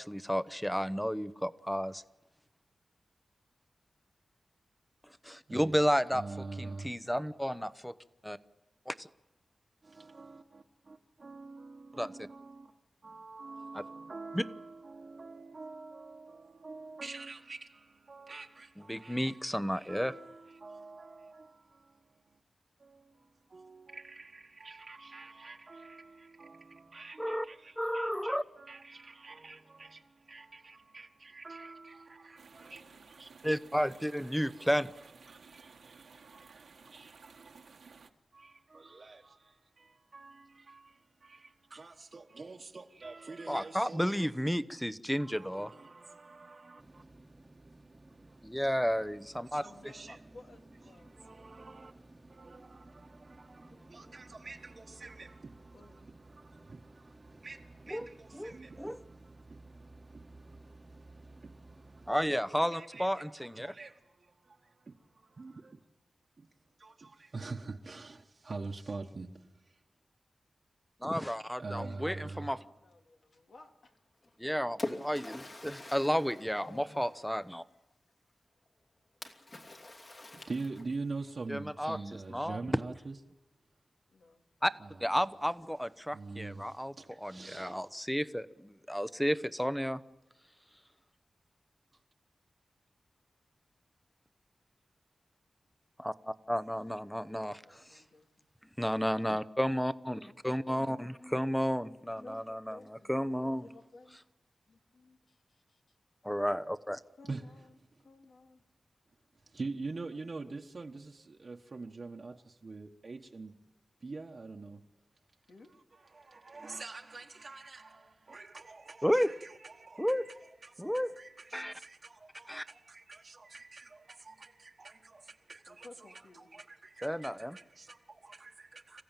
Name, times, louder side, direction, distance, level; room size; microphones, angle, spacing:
voice 1, 0.0-2.0 5.2-6.2 6.6-7.9 8.2-8.4 8.9-9.1 11.9-12.3 13.7-13.8 14.3-14.4 18.8-20.1 27.2-27.5 27.8-28.4 33.4-34.9 43.5-45.7 48.4-49.6 57.9-58.1 58.3-59.0 62.1-63.7 71.0-72.6 74.4-75.4 75.9-77.6 81.5-82.6 84.6-84.7 85.0-86.9 87.2-90.0 96.0-97.6 97.9-98.0 98.8-102.8 103.1-103.7 106.2-107.0 119.0-119.3 120.0-120.3 120.8-121.1 121.5-121.7 122.5-122.6 127.0-127.6, equal, 5° left, 0.8 m, -32 dB
voice 2, 6.1-7.0 9.8-12.3 13.0-19.4 19.7-22.0 22.8-33.3 34.6-34.7 35.2-37.6 38.3-44.3 45.2-47.0 48.3-48.4 49.5-50.2 51.1-51.9 52.3-55.9 56.3-57.6 57.9-59.6 60.1-60.5 61.0-61.1 61.4-61.5 61.9-62.0 62.7-65.8 66.4-66.5 66.8-69.5 71.6-72.5 80.3-83.1 84.8-85.1 86.1-87.9 107.2-107.4 109.5-113.5 114.0-114.8 116.0-129.0, right 3 dB, 50° right, 1.3 m, -46 dB
voice 3, 13.6-13.9 32.6-33.1 36.7-36.9 49.6-51.1 53.6-54.5 55.7-56.1 71.7-72.4 72.8-73.9 76.5-77.5 84.1-84.4 97.1-98.5 102.1-104.2 104.7-105.8 107.1-108.7 115.5-115.7 125.7-126.5, left 3 dB, 75° left, 2.5 m, -56 dB
sound 1, 32.4-38.1, right 5 dB, 85° right, 1.6 m, -56 dB
sound 2, 46.8-62.3, right 2 dB, 25° right, 1.3 m, -55 dB
Splash splatter, 74.2-77.4 79.2-81.1, left 2 dB, 40° left, 2.8 m, -44 dB
27.0 x 15.5 x 9.1 m
wide cardioid pair, 90°, 0 cm